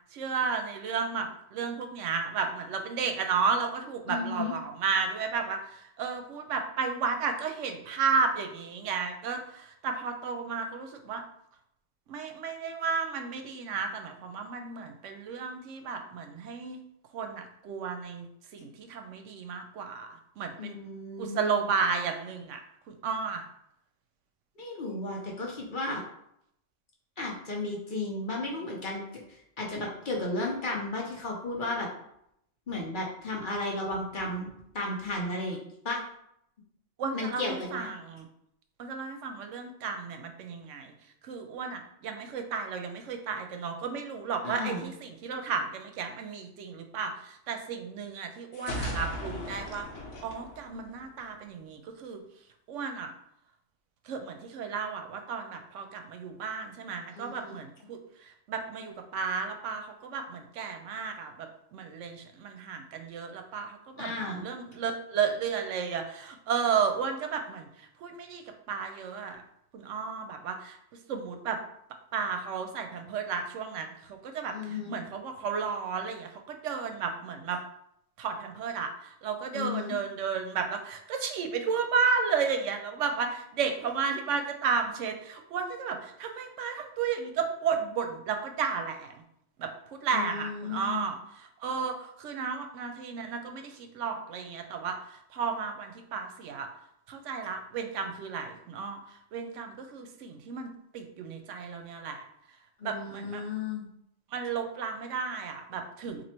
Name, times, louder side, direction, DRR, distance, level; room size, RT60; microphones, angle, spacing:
voice 1, 0.1-11.2 12.1-16.8 17.1-18.3 18.5-20.8 21.2-22.6 22.9-23.4 37.0-38.3 38.8-40.9 41.2-49.9 50.2-52.2 52.7-53.1 54.0-69.4 69.7-70.8 71.1-71.6 72.1-77.6 78.2-89.2 89.6-96.7 97.1-102.2 102.8-103.4 104.3-106.2, right 5 dB, 85° right, 5 dB, 0.9 m, -33 dB
voice 2, 4.1-4.5 20.6-21.7 24.6-26.0 27.2-29.0 29.6-31.9 32.7-34.5 34.7-36.0 37.1-37.9 44.4-44.9 57.2-57.6 64.0-64.4 74.5-75.0 79.5-80.0 90.1-91.1 102.8-103.9, left 2 dB, 50° left, -2 dB, 0.8 m, -34 dB
sound 1, 48.5-51.4, equal, 85° left, 1.1 m, -37 dB
3.0 x 2.5 x 4.2 m, 0.75 s
omnidirectional pair, 1.2 m